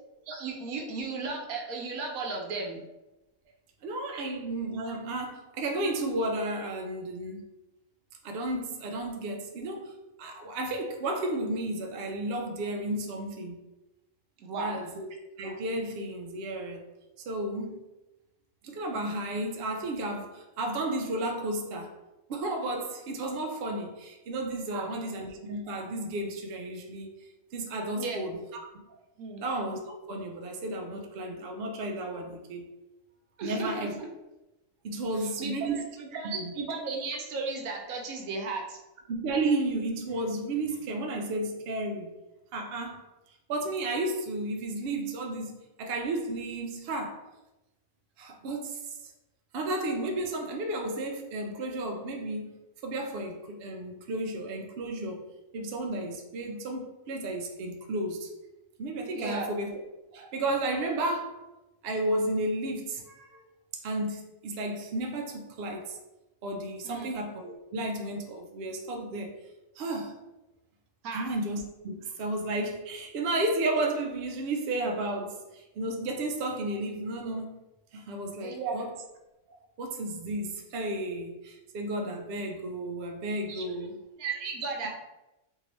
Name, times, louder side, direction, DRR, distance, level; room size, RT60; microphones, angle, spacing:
voice 1, 0.3-2.8 4.1-4.2 14.4-14.8 24.7-24.9 27.9-28.2 29.2-29.4 33.4-33.9 35.1-38.8 59.1-59.5 66.8-67.1 71.0-71.3 78.4-78.8 83.5-83.6 84.2-84.9, right 4 dB, 80° right, 1 dB, 1.1 m, -35 dB
voice 2, 3.8-7.4 8.2-9.9 10.2-13.6 14.5-15.1 15.4-16.8 17.3-17.8 18.6-21.9 22.3-27.1 27.5-28.8 29.4-32.6 33.4-34.0 34.8-35.8 36.1-36.5 39.1-42.1 42.5-43.0 43.5-47.2 48.2-48.8 49.5-52.5 52.8-55.3 55.5-58.3 58.8-59.8 60.1-61.4 61.8-63.4 63.8-66.0 66.4-69.3 69.8-70.2 71.1-77.6 77.9-78.9 79.8-84.0, right 2 dB, 65° right, 2 dB, 0.6 m, -33 dB
2.8 x 2.7 x 3.0 m, 0.98 s
omnidirectional pair, 1.5 m